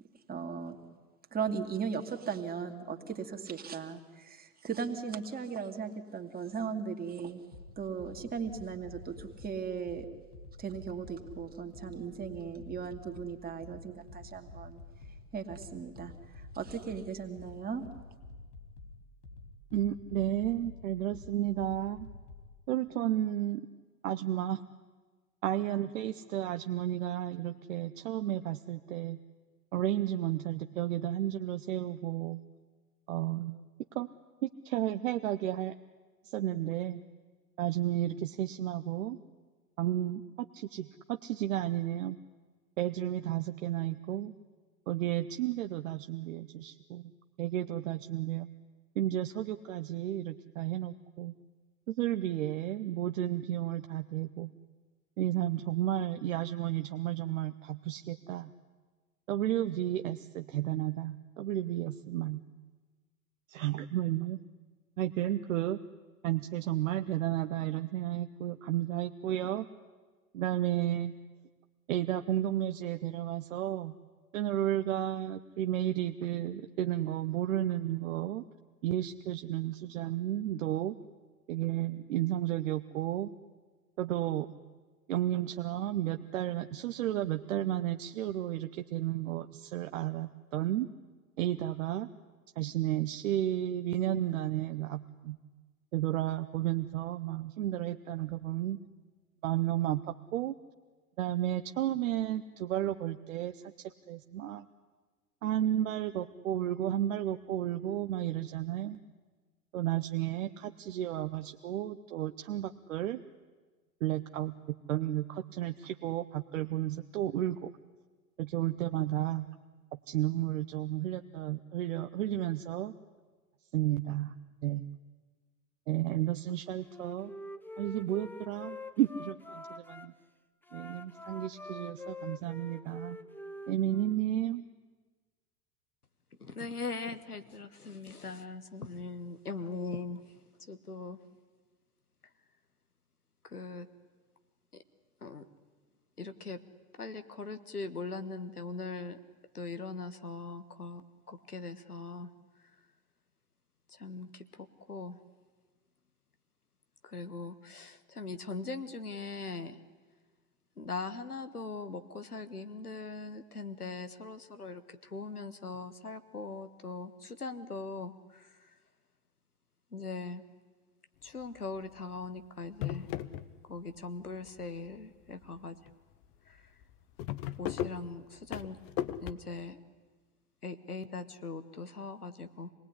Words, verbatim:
어 그런 인 인연이 없었다면 어떻게 됐었을까. 그 당시에는 최악이라고 생각했던 그런 상황들이 또 시간이 지나면서 또 좋게 되는 경우도 있고 그건 참 인생의 묘한 부분이다 이런 생각 다시 한번 해봤습니다. 어떻게 읽으셨나요? 음, 네, 잘 들었습니다. 솔톤 아줌마, 아이언 페이스드 아주머니가 이렇게 처음에 봤을 때 어레인지먼트 할 때 벽에다 한 줄로 세우고 어 픽업 픽해가게 했었는데 아주머니 이렇게 세심하고 방 커티지 커티지가 아니네요. 베드룸이 다섯 개나 있고 거기에 침대도 다 준비해 주시고 베개도 다 준비해 심지어 석유까지 이렇게 다 해놓고 수술비에 모든 비용을 다 대고 이 사람 정말 이 아주머니 정말 정말 바쁘시겠다. 더블유비에스 대단하다. 더블유비에스만 잠깐만요. 하여튼 그 단체 정말 대단하다 이런 생각했고요. 감사했고요. 그다음에 에이다 공동묘지에 데려가서 르가 크리메이리드 뜨는 거 모르는 거 이해시켜주는 수잔도 되게 인상적이었고 저도 영님처럼 몇 달, 수술과 몇 달 만에 치료로 이렇게 되는 것을 알았던 에이다가 자신의 십이 년간의 그 아픔 되돌아보면서 막 힘들어했다는 그 부분 마음이 너무 아팠고 그다음에 처음에 두 발로 걸 때 사 챕터에서 막 한 발 걷고 울고 한 발 걷고 울고 막 이러잖아요. 또 나중에 카티지에 와가지고 또 창밖을 블랙아웃 됐던 그 커튼을 치고 밖을 보면서 또 울고 이렇게 울 때마다 같이 눈물을 좀 흘렸다 흘려 흘리면서 봤습니다. 네, 네 앤더슨 쉘터 아 이게 뭐였더라 이러고 안 찾아봤는데 네, 상기시켜주셔서 감사합니다. 네, 미니님. 네, 잘 들었습니다. 저는 영님, 저도 그 어, 이렇게 빨리 걸을 줄 몰랐는데 오늘 또 일어나서 거, 걷게 돼서 참 기뻤고 그리고 참 이 전쟁 중에 나 하나도 먹고 살기 힘들 텐데 서로 서로 이렇게 도우면서 살고 또 수잔도 이제 추운 겨울이 다가오니까 이제 거기 점불 세일에 가가지고 옷이랑 수잔 이제 에이다 줄 옷도 사와가지고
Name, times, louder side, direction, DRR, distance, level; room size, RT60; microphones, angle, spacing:
voice 1, 0.3-0.8 1.3-7.4 7.8-10.1 10.6-14.8 15.3-16.1 16.5-17.9, right 6 dB, 20° right, 4 dB, 2.5 m, -37 dB
sound 1, 7.5-22.5, left 2 dB, 65° left, 4.6 m, -49 dB
voice 2, 19.7-22.1 22.7-23.6 24.0-24.6 25.4-29.2 29.7-32.4 33.1-33.6 33.9-34.1 34.4-35.7 36.3-37.0 37.6-39.2 39.8-42.2 42.8-44.3 44.9-47.1 47.4-48.5 49.0-51.3 51.9-54.5 55.2-58.5 59.3-62.4 63.5-64.4 65.0-65.8 66.2-69.7 70.3-71.1 71.9-73.9 74.3-78.4 78.8-81.0 81.5-83.3 84.0-84.5 85.1-90.9 91.4-92.1 92.6-95.4 95.9-98.8 99.4-100.5 101.2-104.6 105.4-109.0 109.7-113.2 114.0-117.7 118.4-119.5 119.9-122.9 123.7-124.4 124.6-124.9 125.9-127.3 127.8-130.1 130.7-133.2 133.7-134.7, right 13 dB, 60° right, 8 dB, 1.0 m, -32 dB
Wind instrument woodwind instrument, 126.8-130.1 130.6-134.2, left 2 dB, 5° left, 0.8 m, -46 dB
voice 3, 136.4-140.2 140.6-141.2 143.4-143.9 144.7-144.8 145.2-145.4 146.2-146.6 146.9-149.2 149.5-152.3 153.9-155.2 157.0-159.8 160.8-168.7 169.9-170.4 171.2-173.1 173.7-175.8 176.5-176.7 177.6-178.8 179.2-179.8 180.6-182.7, left 3 dB, 85° left, 10 dB, 1.5 m, -41 dB
sound 2, 171.4-171.8 172.2-172.3 172.6-174.0 174.3-174.9 175.4-175.6 175.9-176.0 176.2-176.3 176.7-179.3, left 12 dB, 40° left, 1.0 m, -36 dB
27.0 x 19.5 x 9.9 m, 1.4 s
figure-of-eight pair, 85°, 44 cm